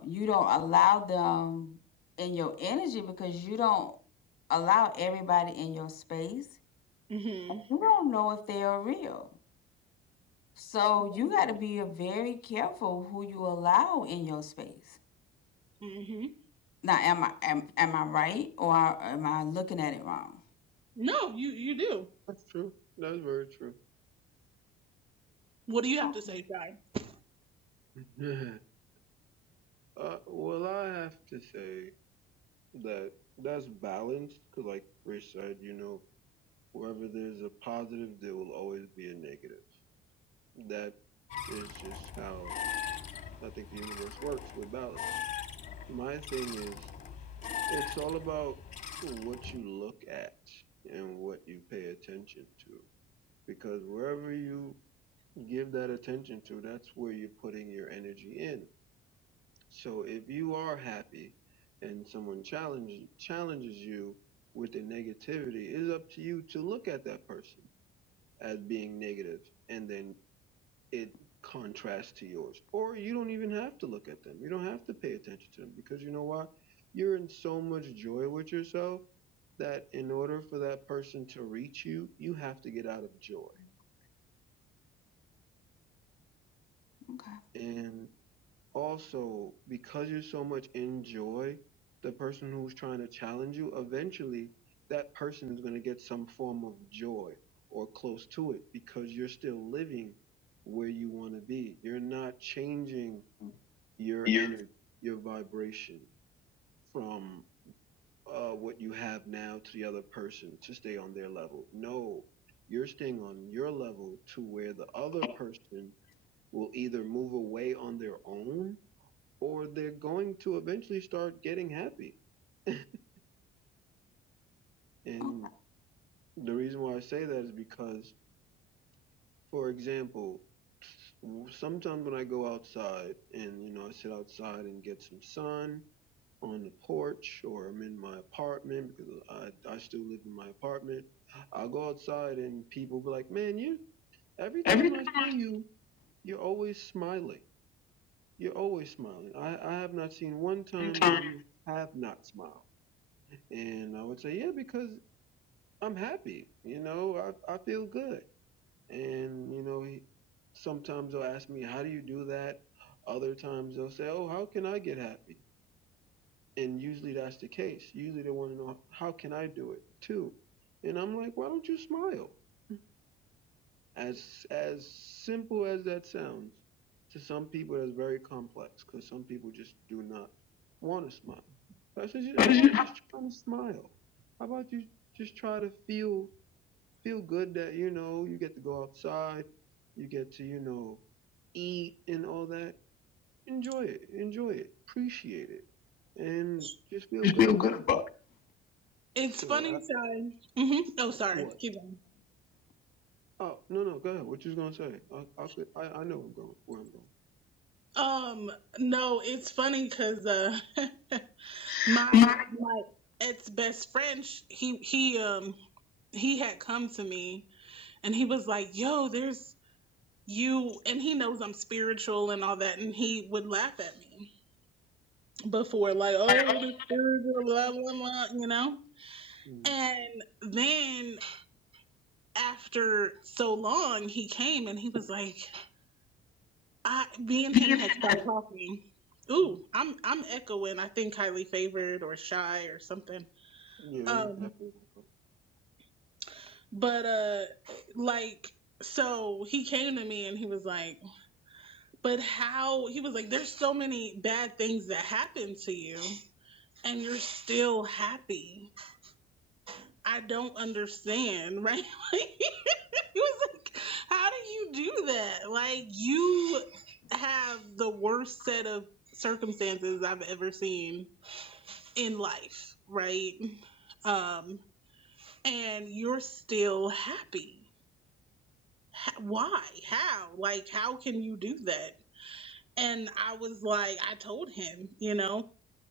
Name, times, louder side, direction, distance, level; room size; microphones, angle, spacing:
voice 1, 0.0-1.8 2.2-4.0 4.5-6.4 7.7-9.2 10.6-14.7 16.8-20.3 26.0-26.1 87.1-87.4 103.4-103.5 104.3-104.5 125.2-125.3 144.6-145.3 150.8-151.3 182.4-182.8 197.2-198.0 211.7-212.4 226.3-226.6 237.5-238.2, left 9 dB, 60° left, 1.5 m, -27 dB
voice 2, 7.1-7.7 15.8-16.4 21.0-22.1 25.7-27.1 196.6-196.7 199.2-202.0 207.9-212.8 213.2-215.6 216.1-219.5 220.3-224.3 225.4-231.4 232.3-235.7 236.8-238.8 239.3-244.5 246.2-248.4 248.8-259.0 259.7-268.9 269.1-273.7 274.0-274.6 275.2-277.6 278.9-285.4, right 5 dB, 35° right, 0.9 m, -32 dB
voice 3, 22.3-22.7 23.0-23.8 27.9-28.6 30.0-31.9 32.7-33.1 33.4-36.0 36.7-39.6 40.5-40.9 41.5-42.5 43.4-45.2 45.9-46.9 47.7-48.6 49.0-52.8 53.5-54.7 55.4-58.7 59.7-61.3 61.8-64.1 64.5-67.7 68.4-69.4 69.7-70.1 70.9-71.1 71.4-76.5 76.9-79.0 79.6-83.5 87.5-88.1 88.7-91.6 92.0-94.5 94.9-97.4 97.7-98.6 98.9-100.1 100.7-103.2 104.0-104.7 105.0-106.1 106.9-107.4 108.3-112.2 112.7-115.9 116.5-118.8 119.4-122.1 122.7-122.8 125.0-125.5 126.4-128.1 129.5-130.4 130.8-135.8 136.4-141.0 141.3-143.8 144.4-145.6 146.2-147.4 148.4-151.4 151.7-152.6 153.3-155.0 155.8-158.2 158.9-160.0 160.5-165.4 166.6-170.3 170.8-172.3 172.7-172.8 174.0-176.5 177.1-180.3 180.8-181.4 182.0-183.9 184.4-184.9 185.1-186.3 187.0-189.5 190.0-191.0 191.5-192.7 193.5-194.7 195.0-195.6 196.2-197.7 199.3-199.8 201.3-201.6 203.4-207.1 229.4-229.7 243.8-245.0, right 11 dB, 70° right, 0.7 m, -38 dB
sound 1, 41.3-49.6, left 9 dB, 45° left, 2.7 m, -40 dB
13.0 x 11.0 x 3.7 m
cardioid pair, 110°, 17 cm